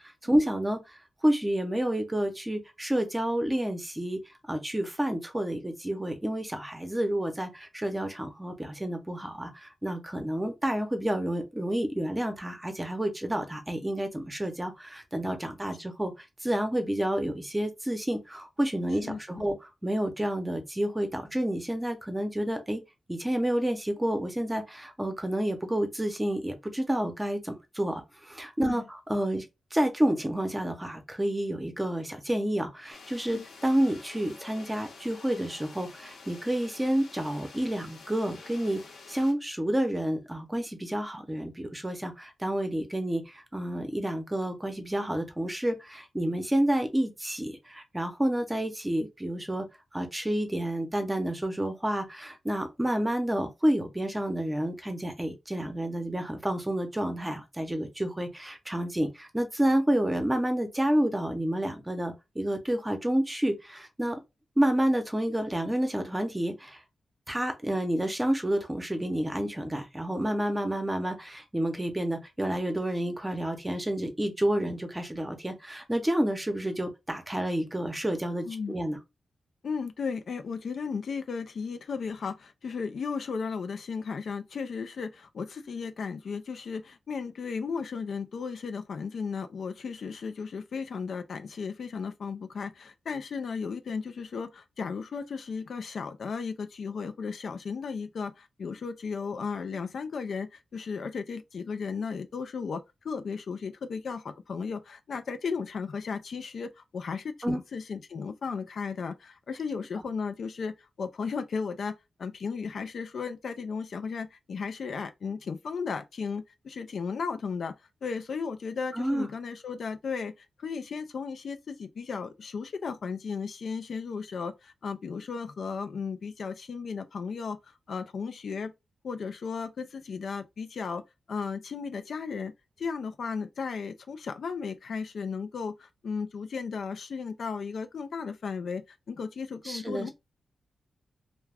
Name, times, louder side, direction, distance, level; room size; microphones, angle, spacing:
voice 1, 0.2-4.2 4.5-16.1 16.4-22.8 23.1-38.8 39.1-49.7 49.9-64.2 64.6-66.8 67.3-79.0 107.4-107.6 118.9-119.3 139.6-140.1, right 1 dB, 15° right, 0.7 m, -29 dB
voice 2, 19.0-19.5 28.6-28.9 33.3-33.5 78.5-78.8 79.6-117.7 118.0-128.7 129.0-131.0 131.3-132.5 132.8-140.1, left 5 dB, 70° left, 0.3 m, -35 dB
sound 1, 32.9-39.3, left 4 dB, 90° left, 0.8 m, -49 dB
2.4 x 2.1 x 3.3 m
cardioid pair, 90°, 0 cm